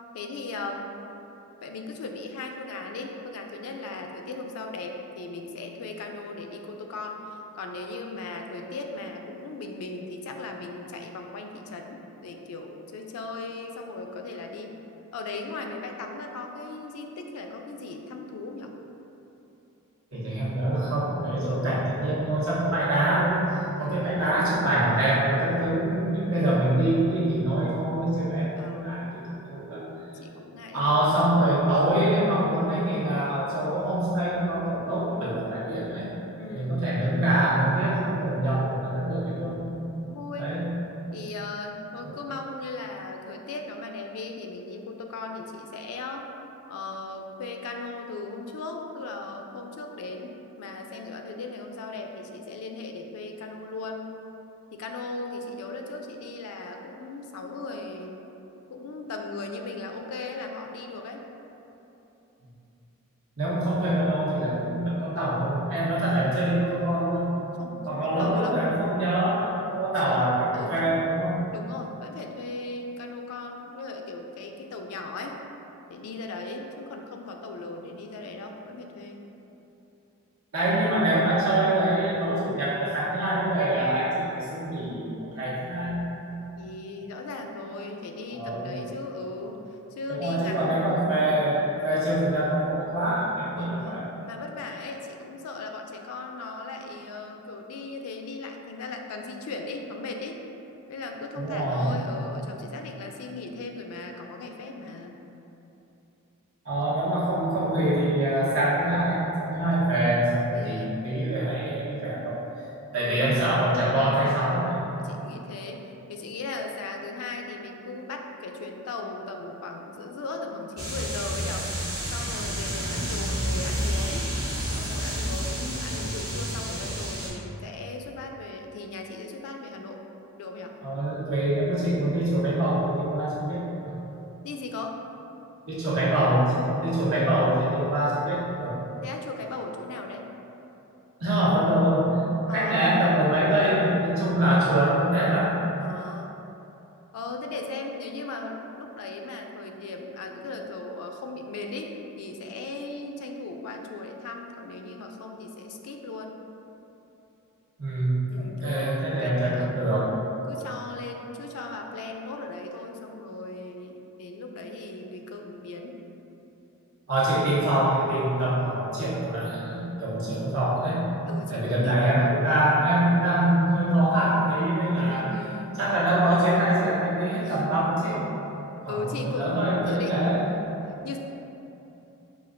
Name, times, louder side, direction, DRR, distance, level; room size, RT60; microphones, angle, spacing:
voice 1, 0.1-0.9 1.6-14.7 15.1-18.7 21.4-21.8 23.8-24.3 26.3-26.7 28.6-29.0 30.1-31.3 31.6-31.8 36.4-36.8 40.1-40.5 41.1-46.3 46.7-54.1 54.7-58.2 58.7-61.2 67.6-68.6 70.1-70.3 70.5-71.0 71.5-75.3 75.9-79.2 86.6-89.6 89.9-91.5 93.5-100.4 100.9-105.2 110.5-111.0 112.9-113.3 115.0-121.7 122.1-124.3 124.7-130.0 130.4-130.7 134.4-135.0 139.0-140.2 142.5-143.0 144.4-144.8 145.8-146.3 147.1-156.4 158.3-159.8 160.4-166.0 171.3-172.4 175.0-175.7 177.4-177.6 178.9-180.7 181.0-181.2, left 3 dB, 75° left, 3 dB, 0.4 m, -37 dB
voice 2, 20.1-23.4 23.8-29.2 29.5-29.9 30.7-36.0 36.5-39.6 40.3-40.7 42.0-42.1 63.4-67.3 67.8-71.4 80.5-86.0 88.3-88.7 90.1-94.0 101.3-101.9 106.6-110.8 111.0-112.4 112.9-114.8 130.8-133.9 135.7-138.8 141.2-142.2 142.5-145.6 157.8-160.1 167.1-171.0 171.5-175.3 175.8-178.3 178.8-180.4, right 1 dB, 65° right, -8 dB, 1.0 m, -24 dB
sound 1, 120.8-127.3, equal, 15° right, 0.7 m, -30 dB
5.0 x 2.5 x 2.5 m, 3.0 s
head